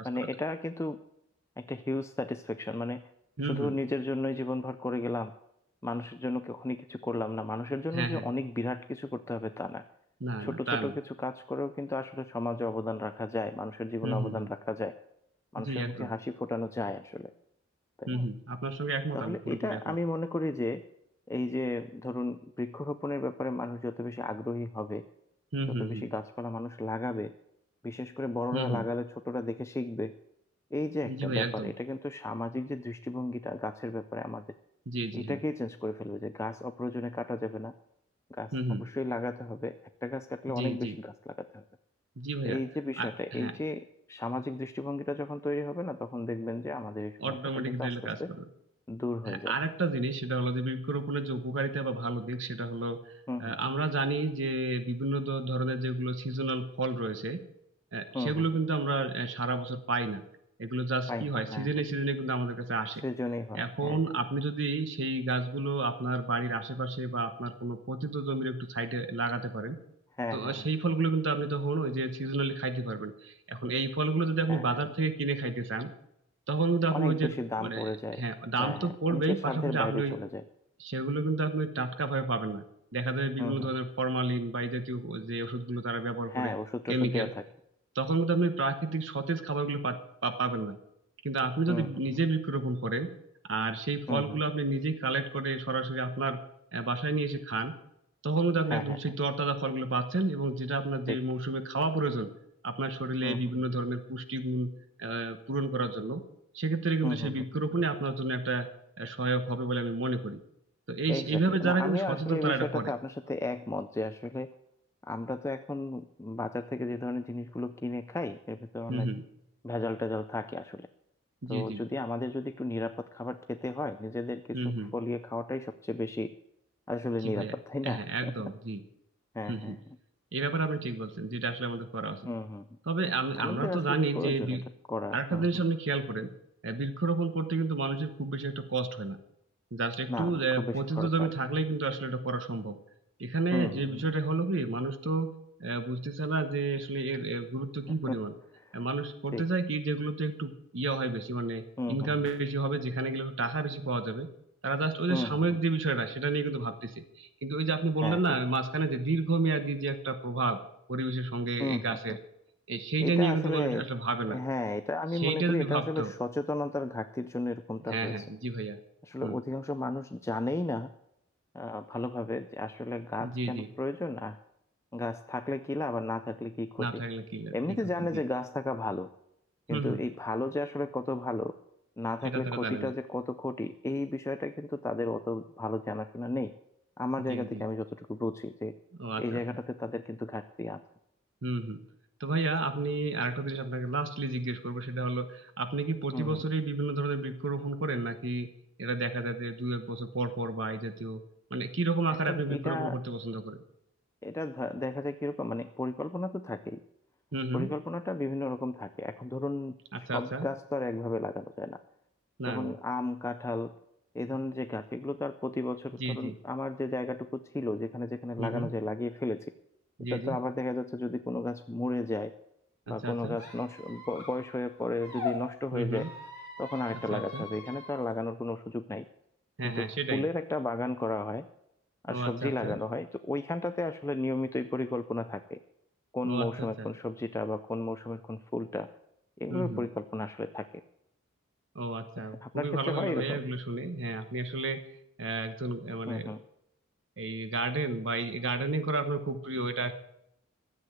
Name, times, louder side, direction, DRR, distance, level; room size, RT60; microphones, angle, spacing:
voice 1, 0.0-1.0 1.6-3.0 3.4-5.3 5.8-9.8 10.4-14.9 15.5-17.3 18.0-18.3 19.1-20.8 21.3-25.1 25.7-27.3 27.8-30.1 30.7-34.4 35.1-37.7 38.4-39.8 40.0-41.6 42.4-47.4 47.7-47.9 48.2-48.3 48.9-49.5 53.3-53.6 58.1-58.4 61.1-61.7 63.0-64.0 70.2-70.7 74.5-74.8 76.9-78.2 78.6-80.4 83.4-83.7 86.3-87.4 91.7-91.9 94.1-94.4 98.7-99.0 101.1-101.2 103.2-103.6 107.0-107.3 111.1-114.5 115.0-119.1 119.6-120.9 121.5-126.3 126.9-128.3 129.3-129.8 132.3-132.7 133.4-134.6 134.9-135.5 140.1-141.3 143.5-144.0 147.9-148.2 149.3-149.4 151.8-152.2 155.1-155.4 158.0-158.2 161.6-162.0 163.0-163.8 164.3-168.1 169.0-170.9 171.5-174.4 174.9-177.0 177.5-179.1 179.7-181.5 182.0-186.5 187.0-188.8 189.2-190.8 196.1-196.4 202.3-203.0 204.2-206.8 207.5-211.8 212.5-213.7 214.1-219.5 220.1-222.3 222.9-226.1 226.6-229.0 229.6-231.5 232.0-235.6 236.1-238.9 239.4-240.7 242.2-243.4 246.1-246.4, left 2 dB, 15° left, 9 dB, 0.4 m, -34 dB
voice 2, 3.4-3.8 7.9-8.2 10.2-10.9 14.0-14.5 15.6-16.1 18.1-20.0 25.5-26.1 28.5-28.8 31.1-31.7 34.9-35.4 38.5-38.8 40.6-41.0 42.2-42.6 43.0-43.5 47.2-48.4 49.3-53.0 53.4-57.5 57.9-60.2 60.6-63.0 63.5-69.8 70.3-75.9 76.5-77.3 77.6-77.9 78.2-80.2 80.8-82.6 82.9-86.5 86.9-87.3 87.9-90.8 91.2-93.2 93.5-96.4 96.7-97.8 98.2-102.3 102.6-104.7 105.0-106.2 106.5-108.7 109.0-110.4 110.9-112.9 118.9-119.2 121.4-121.8 124.5-124.9 127.2-127.5 127.8-128.8 129.5-129.7 130.3-132.2 132.9-134.6 135.1-136.3 136.6-139.2 139.7-142.8 143.2-145.3 145.6-148.3 148.7-154.3 154.6-160.6 160.9-162.2 162.7-164.4 165.1-166.1 167.9-168.8 169.2-169.4 173.2-173.7 176.8-178.2 179.7-180.0 182.2-182.9 187.3-187.6 189.0-189.4 191.4-191.9 192.2-198.5 198.8-201.2 201.5-203.6 207.3-207.7 209.9-210.5 212.4-212.7 216.0-216.4 218.4-218.7 220.0-220.4 222.9-223.4 225.7-226.1 227.1-227.4 229.6-230.2 232.1-232.8 236.2-236.5 236.8-236.9 239.5-239.9 241.7-244.8 245.2-246.3 247.2-249.9, right 3 dB, 70° right, 10 dB, 1.1 m, -31 dB
Squeak, 223.3-225.3 225.9-228.0, left 5 dB, 20° right, 5.3 m, -41 dB
13.5 x 8.0 x 7.8 m, 0.77 s
head